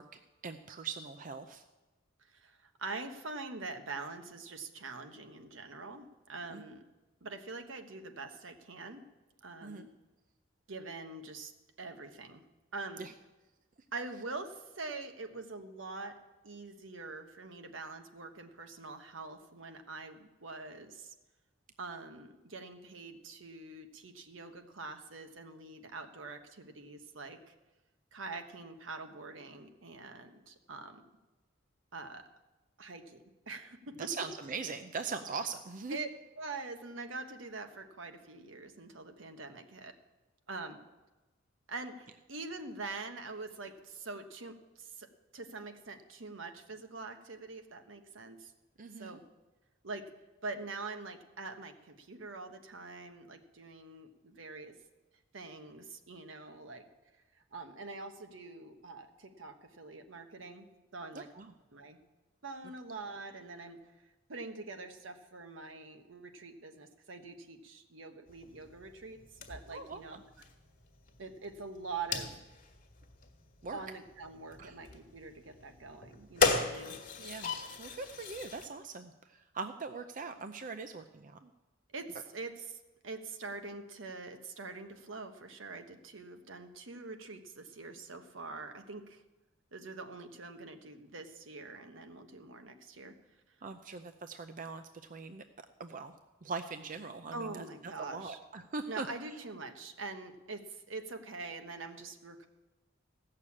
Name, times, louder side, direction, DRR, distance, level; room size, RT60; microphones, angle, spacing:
voice 1, 0.0-1.6 6.5-6.6 9.6-9.9 13.0-13.1 34.0-36.0 48.8-49.2 61.1-61.5 69.7-70.2 73.6-73.8 74.6-74.8 77.2-81.5 93.6-94.8 95.1-95.4 95.8-96.1 96.4-99.1, right 4 dB, 45° right, 8 dB, 0.5 m, -41 dB
voice 2, 2.3-6.8 7.2-9.0 9.4-9.9 10.7-11.5 11.8-12.4 12.7-13.0 13.9-16.1 16.4-21.1 21.8-27.5 28.1-31.0 31.9-32.3 32.8-33.9 35.9-36.1 36.4-39.9 40.5-40.8 41.7-45.1 45.3-48.5 49.0-49.2 49.8-50.0 50.4-54.7 55.3-56.8 57.5-60.7 60.9-61.3 61.7-62.0 62.4-63.8 64.3-70.2 71.2-72.4 73.7-77.0 81.9-89.2 89.7-93.1 97.3-98.4 98.9-102.5, right 3 dB, 75° right, 7 dB, 1.2 m, -44 dB
sound 1, 68.3-78.7, left 4 dB, 45° left, 1.6 m, -38 dB
16.0 x 6.7 x 8.6 m, 1.1 s
head